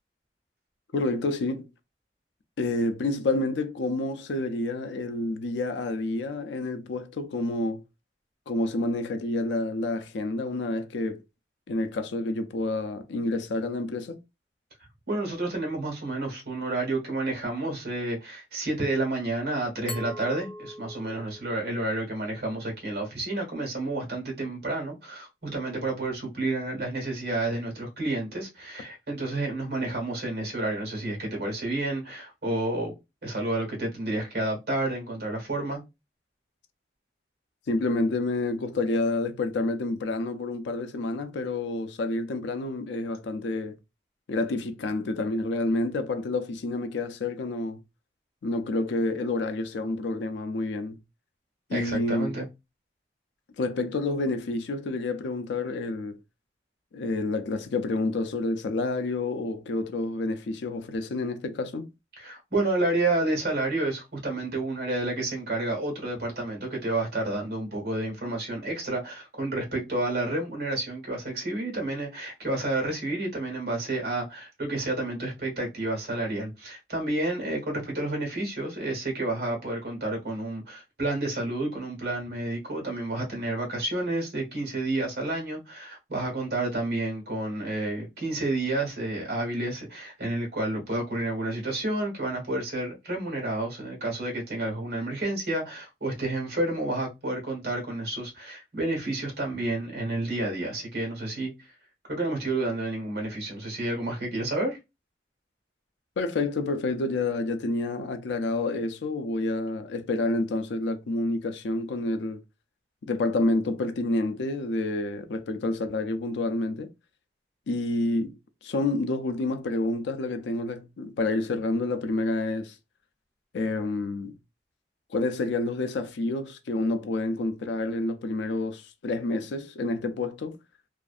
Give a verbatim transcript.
Correcto, sí. Eh, principalmente cómo se vería el día a día en el puesto, cómo, cómo se manejaría la, la agenda una vez que, en el caso de que yo pueda ingresar a la empresa. Bueno, nosotros tenemos más o menos un horario que manejamos de siete de la mañana a tres de la tarde. Es más o menos el hora- el horario que manejamos aquí en la oficina. Comenzamos bastante temprano, justamente para poder suplir a las necesidades de nuestros clientes. Entonces eh, nos manejamos en ese horario. No sé si es que te parece bien o es algo a lo que te tendrías que adaptar, encontrar la forma. Simplemente me costaría despertarme temprano por un par de semanas, pero salir temprano es bastante gratificante también realmente. Aparte la oficina me queda cerca, no, no creo que el horario sea un problema muy bien. Y Exactamente. respecto a los beneficios, te quería preguntar el, el- la clásica pregunta sobre el salario o qué otros beneficios ofrecen en este caso. Bueno, el área de salario es justamente un área de la que se encarga otro departamento que te va a estar dando un poco de información extra con respecto a la remuneración que vas a exhibir y también eh, que vas a recibir y también en base a lo que sea también tu expectativa salarial. También eh, con respecto a los beneficios, eh, sé que vas a poder contar con un plan de salud, con un plan médico, también vas a tener vacaciones de quince días al año. Vas a contar también con eh, quince días eh, hábiles en el cual pueda ocurrir alguna situación, que van a poder ser remunerados en el caso de que tengas alguna emergencia o estés enfermo, vas a poder contar con esos beneficios también en el día a día. Así que no sé si, creo que no me estoy olvidando de ningún beneficio. No sé si hay algo más que quieras saber. Perfecto, perfecto, ya, ya tenía aclarado eso. Voy a esperar entonces la comunicación con el departamento pertinente de respecto al salario puntualmente. Y son dos últimas preguntas las que tengo la- para ir cerrando. La primera es, em, ¿cuáles serían los desafíos que uno puede encontrar en los primeros tres meses en este puesto?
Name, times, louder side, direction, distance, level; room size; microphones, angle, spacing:
voice 1, 0.9-1.7 2.6-7.8 8.5-11.2 11.7-14.2 37.7-43.8 44.3-47.8 48.4-51.0 51.7-52.4 53.6-56.2 56.9-61.9 106.2-112.4 113.0-116.9 117.7-118.3 118.6-122.7 123.5-124.4 125.1-130.6, left 2 dB, 80° left, 0.4 m, -29 dB
voice 2, 15.1-32.9 33.2-35.8 51.7-52.4 62.2-101.7 102.1-104.8, right 2 dB, 60° right, 1.2 m, -30 dB
Glass, 19.9-22.7, left 1 dB, 5° left, 0.4 m, -43 dB
2.5 x 2.4 x 2.4 m
head